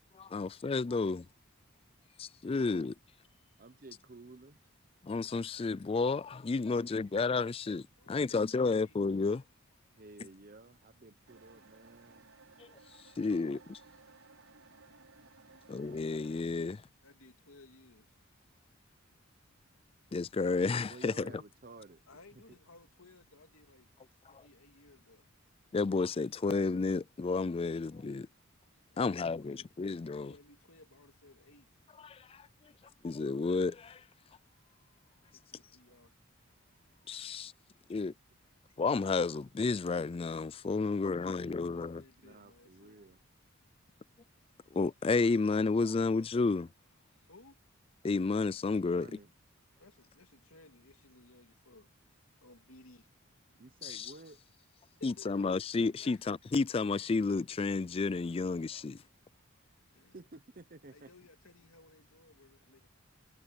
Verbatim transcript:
Oh, fast though. Shit. I'm just cooling. On some shit, boy. You know, just got out and shit. I ain't talked to your ass for a year. Hell yeah. I been put up, man. Shit. Oh, yeah, yeah. I did twelve years. That's correct. retarded. I ain't doing all twelve, though. I did like eight, eight years ago. That boy said twelve, nigga. Boy, I'm ready to bit. I'm high with your bitch, though. He said, what? Shit. Well, I'm high as a bitch right now. I'm falling around. I ain't gonna lie. Nah, for real. Oh, hey, man, what's up with you? Who? Hey, man, some girl. That's a, that's a tranny. That shit look young as fuck. On B D. You say what? He talking about she, she talk, he talking about she look transgender and young as shit.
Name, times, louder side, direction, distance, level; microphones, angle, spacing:
voice 1, 0.2-1.3 2.2-2.9 5.0-9.4 12.6-12.7 13.2-13.6 15.7-16.8 20.1-21.3 24.3-24.4 25.7-28.3 29.0-30.3 32.0-32.4 33.0-34.0 37.1-37.5 37.9-38.1 38.8-42.0 44.7-46.7 48.0-49.1 53.8-54.1 55.0-59.0, left 4 dB, 25° left, 0.3 m, -31 dB
voice 2, 3.6-4.7 9.9-12.3 20.9-22.0 22.3-22.6 35.8-35.9 42.2-43.2 48.7-49.3 53.6-54.4 60.1-61.1, right 2 dB, 45° right, 0.9 m, -53 dB
voice 3, 6.5-7.1 7.7-9.0 17.0-18.2 21.2-21.4 22.1-23.9 24.3-25.3 28.9-29.7 30.2-31.7 35.3-36.1 40.8-43.0 47.3-47.6 49.8-51.9 52.4-53.1 55.0-55.5 56.0-56.2 59.0-59.1 59.9-60.2 60.9-62.9, left 2 dB, 85° left, 2.7 m, -59 dB
sound 1, 11.3-16.4, right 4 dB, 85° right, 5.0 m, -59 dB
head